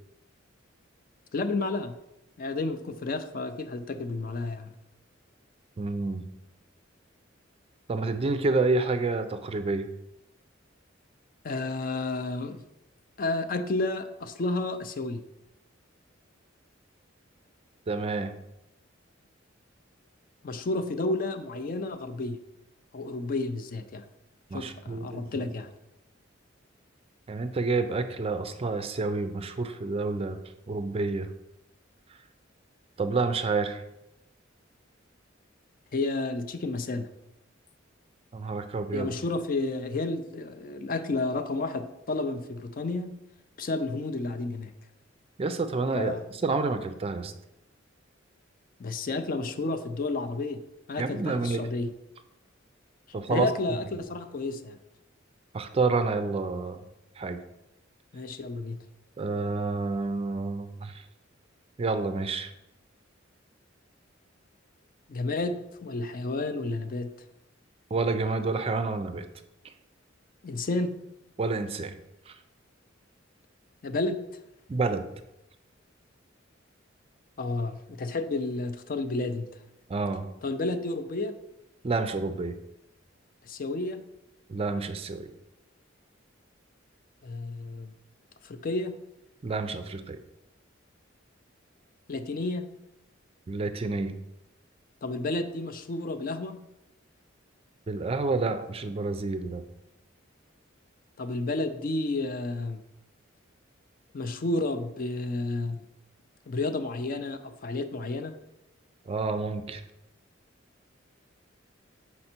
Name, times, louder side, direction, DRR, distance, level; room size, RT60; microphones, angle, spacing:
voice 1, 1.3-1.9 2.4-4.7 11.4-12.6 13.2-15.2 20.4-22.4 22.9-24.0 24.5-25.7 35.9-37.1 38.9-43.2 43.6-44.7 45.9-46.3 48.8-50.6 50.9-51.9 53.3-54.8 58.1-58.8 65.1-65.5 65.8-67.1 70.4-70.9 73.8-74.2 77.4-79.5 80.4-81.3 83.5-84.0 87.2-87.9 88.4-89.0 92.1-92.7 95.0-96.6 101.2-102.8 104.1-105.8 106.5-108.3, left 2 dB, 45° left, 10 dB, 0.4 m, -31 dB
voice 2, 5.8-6.2 7.9-9.9 17.9-18.3 24.5-25.5 27.3-30.4 30.7-31.3 33.0-33.8 38.3-39.1 45.4-47.3 51.0-51.6 53.1-53.5 55.5-56.8 57.2-57.4 59.2-61.0 61.8-62.5 67.9-69.2 71.4-72.0 72.3-72.4 74.7-75.0 79.9-80.3 81.8-82.5 84.5-85.3 89.4-90.2 93.5-94.1 97.9-99.6 109.1-109.8, right 3 dB, 30° right, 9 dB, 0.4 m, -29 dB
5.4 x 4.2 x 4.4 m, 0.88 s
head